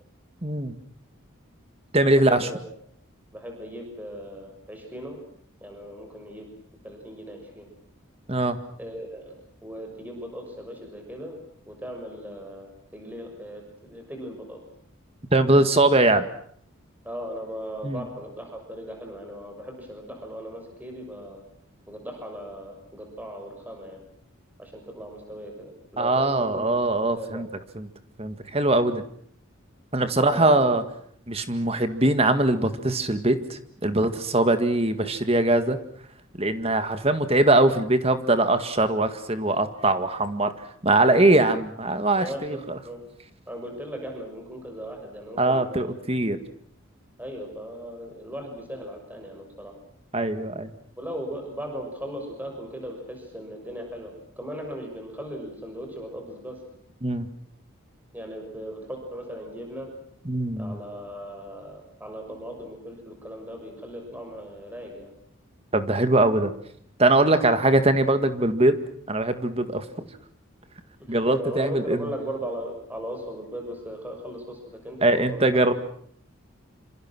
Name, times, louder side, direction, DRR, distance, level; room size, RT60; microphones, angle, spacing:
voice 1, 0.4-0.8 1.9-2.5 8.3-8.6 15.3-16.2 17.8-18.0 26.0-27.5 27.8-27.9 28.2-29.0 29.9-30.8 31.3-35.8 36.4-40.5 40.8-42.8 45.4-46.4 50.1-50.7 57.0-57.3 60.3-60.8 65.7-66.5 67.0-68.8 69.1-70.1 71.1-72.1 75.0-75.7, right 2 dB, 30° right, 10 dB, 2.0 m, -22 dB
voice 2, 2.1-2.6 3.3-5.2 5.6-6.5 6.8-7.7 8.8-9.4 9.6-11.4 11.7-14.6 17.0-21.4 21.9-24.0 24.6-27.5 30.3-30.8 42.2-43.0 43.5-45.9 47.2-49.7 51.0-56.6 58.1-59.9 60.6-65.1 70.9-75.6, equal, 10° right, 2 dB, 6.4 m, -38 dB
27.0 x 27.0 x 6.2 m, 0.63 s
head